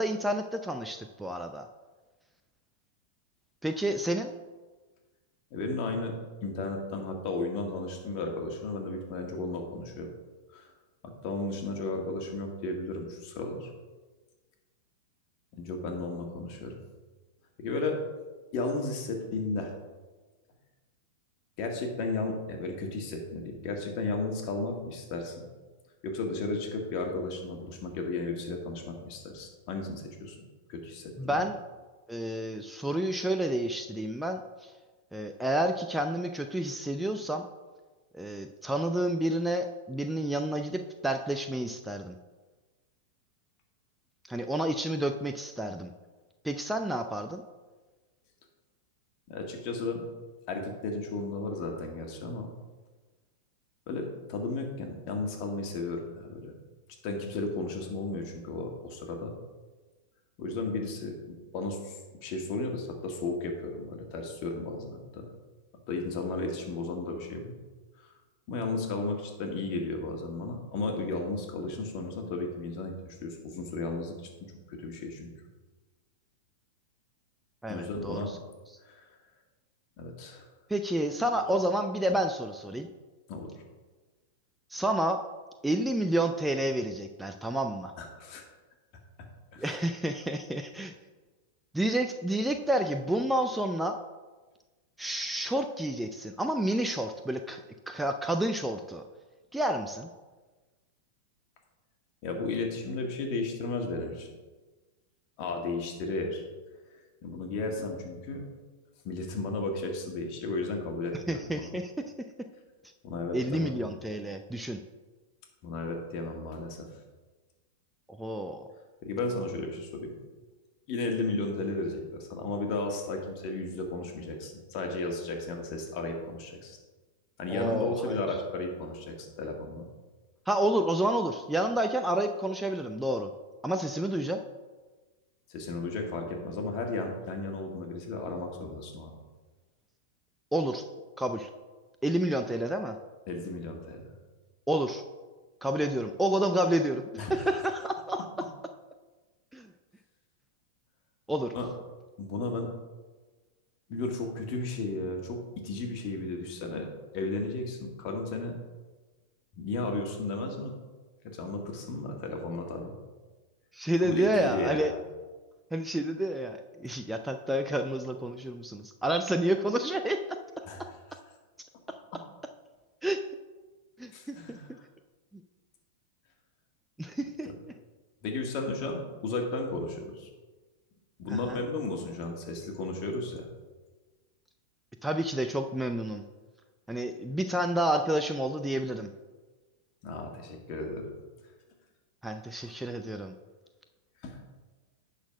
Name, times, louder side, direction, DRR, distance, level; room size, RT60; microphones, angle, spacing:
voice 1, 0.0-1.7 3.6-4.3 31.2-31.6 32.1-34.7 35.1-37.5 38.1-42.2 44.3-45.9 46.4-47.4 77.6-78.3 80.7-82.9 84.7-85.2 85.6-87.9 89.6-90.9 91.7-94.0 95.0-99.0 99.5-100.1 111.3-111.9 113.3-114.8 118.2-118.7 127.5-128.2 130.5-133.3 133.6-134.4 140.5-140.8 141.2-141.5 142.0-143.0 144.7-145.0 145.6-148.2 149.5-149.7 151.3-151.5 163.7-164.9 165.7-170.4 173.0-173.2 174.0-174.6 177.0-177.5 181.3-181.6 185.0-186.2 186.9-189.1 192.2-193.4, right 1 dB, 5° right, 6 dB, 0.5 m, -30 dB
voice 2, 5.5-10.1 10.5-10.7 11.2-13.7 15.6-16.8 17.6-18.0 18.5-19.7 21.6-25.4 26.0-30.4 30.7-31.4 49.3-50.0 50.5-52.5 53.9-56.5 57.0-59.3 60.4-65.3 65.9-67.5 68.5-74.1 74.4-75.3 77.7-78.3 78.9-79.1 80.0-80.4 83.3-83.5 88.0-88.4 89.5-89.6 102.2-104.3 105.4-106.4 107.2-108.4 109.0-111.7 113.0-113.7 115.6-116.9 119.0-120.1 120.9-126.8 127.4-129.9 135.5-139.1 143.3-144.1 147.2-147.5 151.5-151.7 152.2-152.7 153.9-156.9 157.1-158.5 159.5-160.7 161.2-163.0 164.0-165.0 170.7-171.0 174.1-174.7 177.5-177.6 178.2-180.3 181.2-183.5 190.0-191.1 194.2-194.4, left 3 dB, 50° left, 2 dB, 1.9 m, -34 dB
10.5 x 4.2 x 5.3 m, 1.3 s
hypercardioid pair, 100°, 0 cm